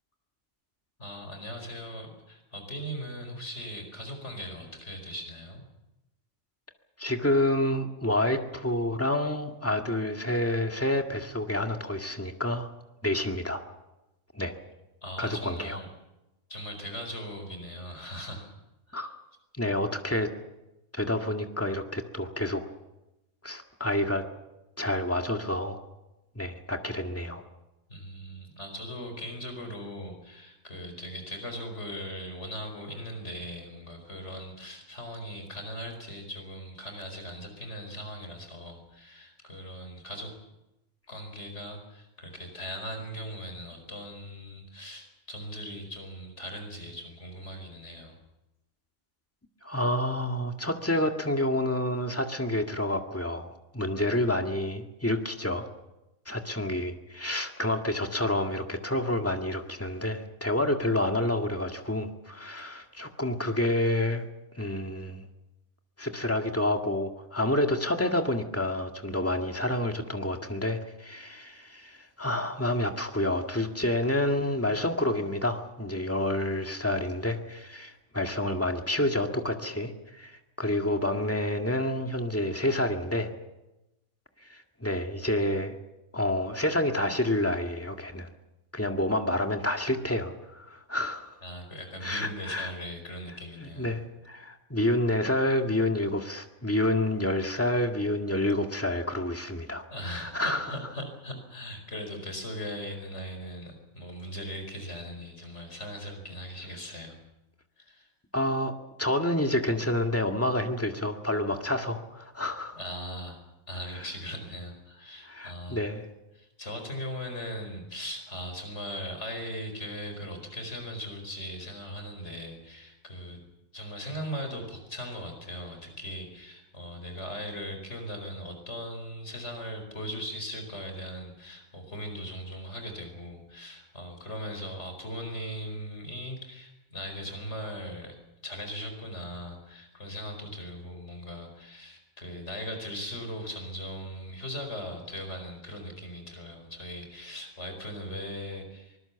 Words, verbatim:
아, 안녕하세요. 어, 삐님은 혹시 가족 관계가 어떻게 되시나요? 지금 와이프랑 아들 셋의 뱃속에 하나 더 있으니까 넷입니다. 네, 아, 가족 관계요. 정말, 정말 대가족이네요. 네, 어떻게 되다 보니까 이렇게 또 계속 아이가 잘 와줘서 네, 낳게 됐네요. 음, 아, 저도 개인적으로 그 되게 대가족을 원하고 있는데 뭔가 그런 상황이 가능할지 조금 감이 아직 안 잡히는 상황이라서 그런 가족 관계가 그렇게 다양한 경우에는 어떤 점들이 좀 다른지 좀 궁금하기는 해요. 아, 첫째 같은 경우는 사춘기에 들어갔고요. 문제를 많이 일으키죠. 사춘기. 그맘때 저처럼 이렇게 트러블을 많이 일으키는데 대화를 별로 안 하려고 그래가지고 조금 그게 음, 씁쓸하기도 하고 아무래도 첫애다 보니까 좀 더 많이 사랑을 줬던 것 같은데 아, 마음이 아프고요. 둘째는 말썽꾸러기입니다. 이제 열 살인데 말썽을 많이 피우죠. 똑같이. 그리고 막내는 현재 세 살인데 네, 이제 어, 세상이 다 싫을 나이에요, 걔는. 그냥 뭐만 말하면 다 싫대요. 아, 그 약간 미운 네 살의 그런 느낌이네요. 네. 미운 네 살, 미운 일곱, 미운 열 살, 미운 열일곱 살 그러고 있습니다. 그래도 뱃속에 있는 아이는 뭐 문제를 일으키지 않으니 정말 사랑스럽긴 하시겠어요. 아, 저는 이제 괜찮은데 엄마가 힘들죠. 발로 막 차서. 아, 아, 역시 그렇네요. 아, 네. 저 같은 경우에는, 아, 정말 아이 계획을 어떻게 세우면 좋을지 생각을 하는데, 그, 정말 생각만 해도 벅찬 것 같아요. 특히, 어, 내가 아이를 키운다면 어떤 세상을 보여줄 수 있을까에 대한 어, 고민도 종종 하게 되고, 어, 그러면서, 아, 부모님이 나에게 정말 잘해주셨구나, 그런 생각도 들고, 뭔가, 그 나이가 들수록 점점 효자가 되어가는 그런 느낌이 들어요. 저희 와이프는 왜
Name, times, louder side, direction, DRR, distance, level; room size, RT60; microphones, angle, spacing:
voice 1, 1.0-5.6 15.0-15.9 16.5-18.5 18.9-19.1 27.9-40.3 41.1-48.2 62.6-62.7 91.4-93.9 99.9-107.2 107.8-108.1 112.7-115.8 116.4-123.4 123.7-149.0, equal, 55° left, 5 dB, 5.1 m, -39 dB
voice 2, 7.0-12.7 13.0-13.6 14.3-14.5 15.2-15.8 18.9-19.1 19.6-20.3 20.9-22.6 23.4-24.2 24.8-25.8 26.4-27.4 49.6-55.7 56.3-64.3 64.6-65.2 66.0-83.3 84.5-85.7 86.1-88.3 88.7-91.3 92.0-92.7 93.6-100.8 108.3-108.7 109.0-112.8 115.2-116.0, left 1 dB, 10° left, 4 dB, 1.8 m, -28 dB
24.5 x 20.0 x 7.0 m, 0.95 s
omnidirectional pair, 1.5 m